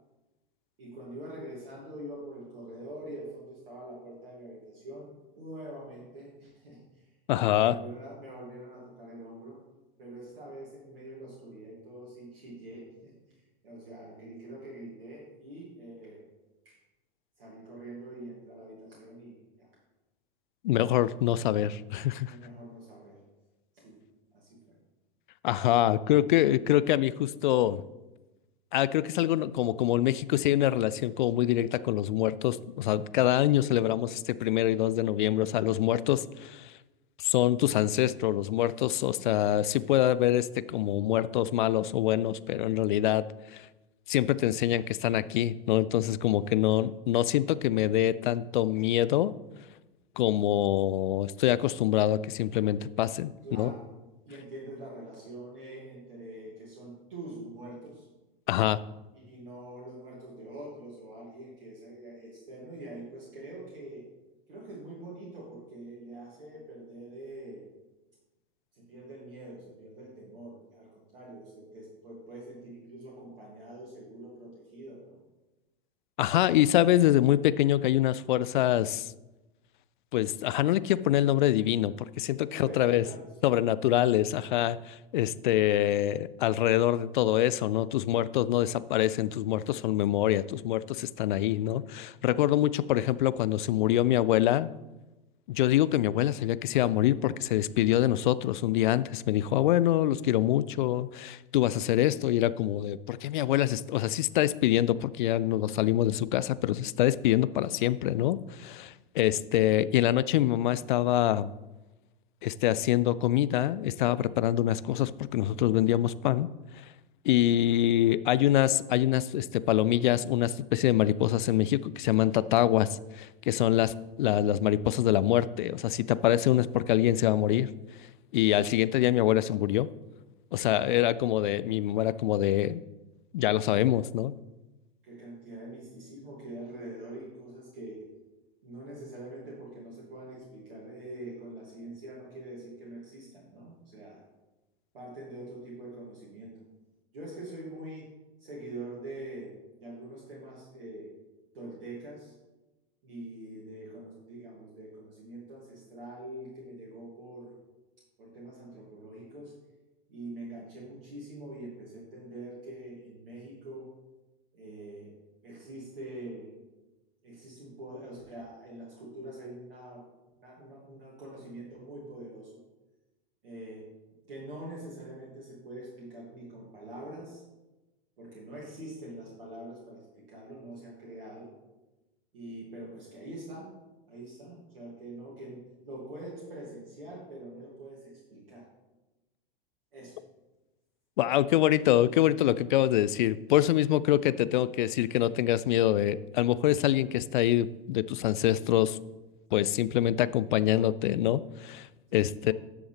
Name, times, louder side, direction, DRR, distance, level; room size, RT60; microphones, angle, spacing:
voice 1, 0.8-5.1 5.3-7.0 7.6-9.6 10.0-13.1 13.6-16.3 16.6-16.8 17.4-19.7 20.7-21.0 22.2-23.2 23.7-24.0 24.3-24.8 53.4-53.9 54.2-58.1 59.1-64.0 64.5-67.7 68.7-75.2 82.5-83.3 130.6-131.0 135.0-138.1 138.6-144.2 144.9-146.5 147.1-148.1 148.4-149.5 149.8-151.1 151.5-152.3 153.0-157.5 158.2-159.5 160.1-163.9 164.5-165.1 165.4-166.5 167.2-170.0 170.4-172.5 173.4-173.8 174.3-177.4 178.2-181.5 182.3-183.7 184.1-188.7 189.9-190.2 202.1-202.5, right 1 dB, 65° right, -4 dB, 2.7 m, -44 dB
voice 2, 7.3-7.7 20.6-22.3 25.4-27.8 28.7-36.7 37.2-43.2 43.5-43.6 44.1-49.3 50.2-53.7 58.5-58.8 76.2-79.1 80.1-83.0 83.4-94.7 95.5-111.5 112.4-116.5 117.2-127.7 128.3-129.9 130.5-132.8 133.3-134.3 191.2-199.0 199.5-201.9 202.1-202.5, left 13 dB, 55° left, 17 dB, 0.4 m, -25 dB
12.5 x 6.8 x 3.5 m, 1.1 s
figure-of-eight pair, 90°, 29 cm